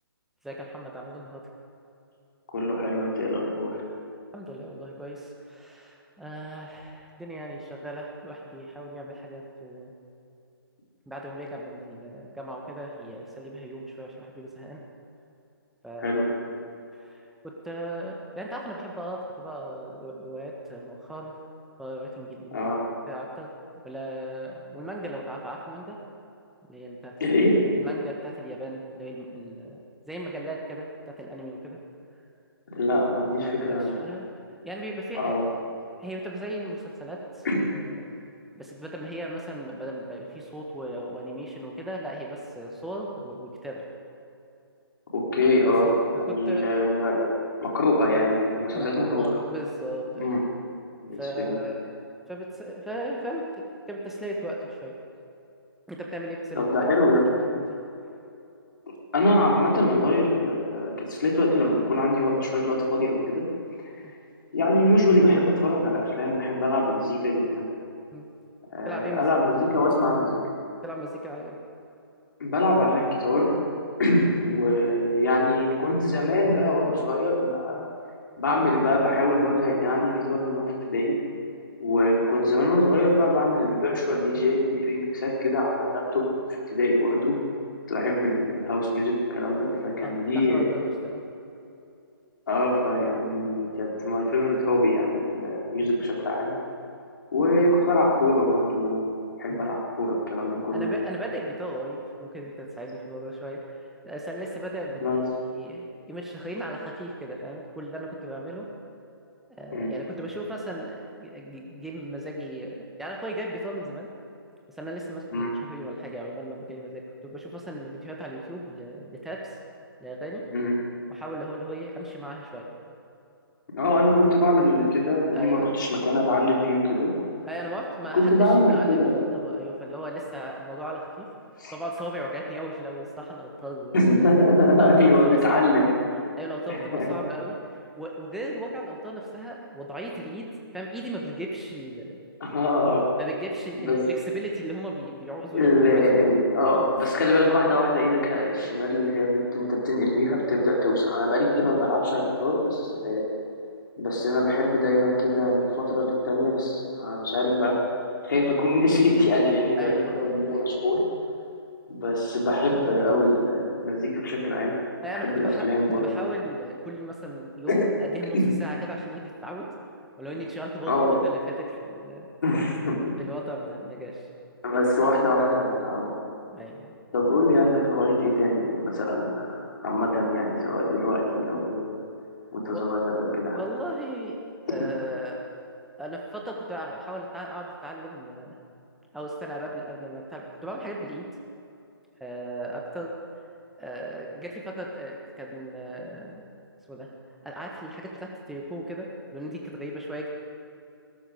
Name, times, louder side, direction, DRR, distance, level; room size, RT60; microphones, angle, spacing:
voice 1, 0.4-1.5 4.3-9.9 11.1-14.8 15.8-16.2 16.9-21.3 21.8-23.5 23.8-26.0 26.7-27.3 27.8-29.8 30.0-31.8 33.3-34.2 34.6-35.4 35.9-38.0 38.5-43.8 45.6-46.7 48.7-50.3 51.2-51.8 52.3-55.0 55.9-57.8 64.0-64.1 68.1-68.2 68.8-69.4 70.8-71.6 77.7-77.9 90.0-91.2 99.5-99.8 100.7-105.3 105.6-108.7 109.6-114.1 114.8-119.5 120.0-120.5 121.1-122.7 125.3-125.7 127.4-131.3 131.7-134.0 134.7-135.7 136.4-142.2 143.2-146.0 146.7-147.0 153.0-153.2 159.8-160.1 165.0-169.7 170.2-170.9 171.2-172.3 173.0-174.2 176.5-176.9 182.7-182.9 183.4-184.4 184.7-185.4 186.0-188.5 189.1-191.3 192.2-193.1 193.8-196.5 196.9-197.1 197.4-200.3, right 1 dB, ahead, -2 dB, 1.6 m, -36 dB
voice 2, 2.5-3.8 16.0-16.2 22.5-22.8 27.2-27.6 32.7-34.0 35.2-35.5 37.4-37.6 45.1-47.3 47.6-49.3 50.2-50.4 51.0-51.6 56.6-57.2 59.1-63.4 64.5-67.7 68.7-70.4 72.4-73.5 74.0-77.8 78.4-81.1 81.8-86.2 86.7-87.3 87.9-90.6 92.5-96.5 97.3-99.0 99.4-100.9 105.0-105.2 109.7-109.9 115.3-115.5 120.5-120.7 123.7-127.1 128.1-129.2 131.6-131.7 133.9-136.0 136.7-137.2 142.4-143.0 143.7-144.0 145.5-153.2 154.0-157.7 158.2-161.0 161.9-164.7 165.1-166.2 167.7-167.9 168.3-168.5 170.9-171.2 172.4-172.9 174.6-176.1 177.1-182.0 182.5-183.6 184.7-184.9, left 1 dB, 55° left, -3 dB, 4.2 m, -23 dB
17.5 x 13.0 x 5.2 m, 2.6 s
figure-of-eight pair, 140°, 13 cm